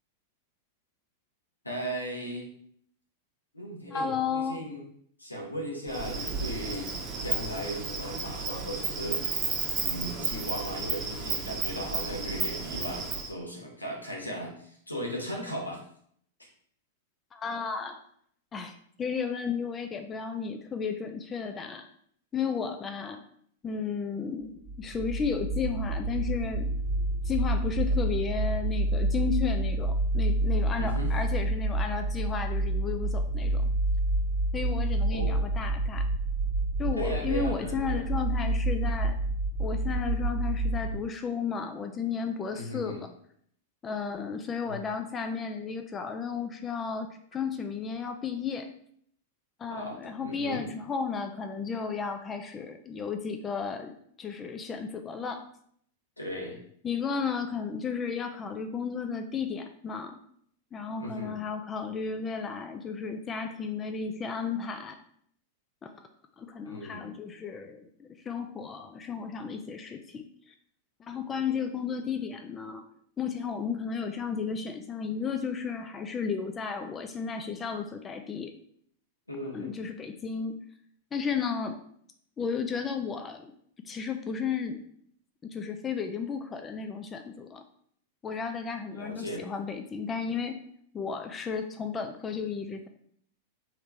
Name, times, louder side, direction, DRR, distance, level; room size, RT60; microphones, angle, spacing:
voice 1, 1.6-2.4 3.5-4.8 5.2-6.9 7.2-9.5 9.8-15.8 30.8-31.1 35.1-35.3 37.0-38.0 42.5-43.0 44.6-44.8 49.7-50.6 56.2-56.6 61.0-61.3 66.6-67.1 79.3-79.7 88.9-89.5, equal, 90° left, -1 dB, 1.1 m, -37 dB
voice 2, 3.9-4.6 17.3-18.0 18.5-21.9 22.3-23.2 23.6-26.7 27.2-33.6 34.5-36.1 36.8-39.2 39.6-43.1 43.8-48.7 49.6-55.4 56.8-60.2 60.7-65.0 65.8-66.1 66.4-70.5 71.0-72.8 73.2-78.5 79.5-80.6 81.1-81.7 82.4-83.5 83.8-84.8 85.4-87.6 88.2-90.6 90.9-92.9, left 6 dB, 20° left, 6 dB, 0.4 m, -33 dB
Insect, 5.9-13.3, right 5 dB, 30° right, 0.8 m, -33 dB
sound 1, 24.6-41.0, right 2 dB, 10° right, 1.2 m, -28 dB
3.5 x 3.0 x 3.3 m, 0.65 s
figure-of-eight pair, 95°, 0 cm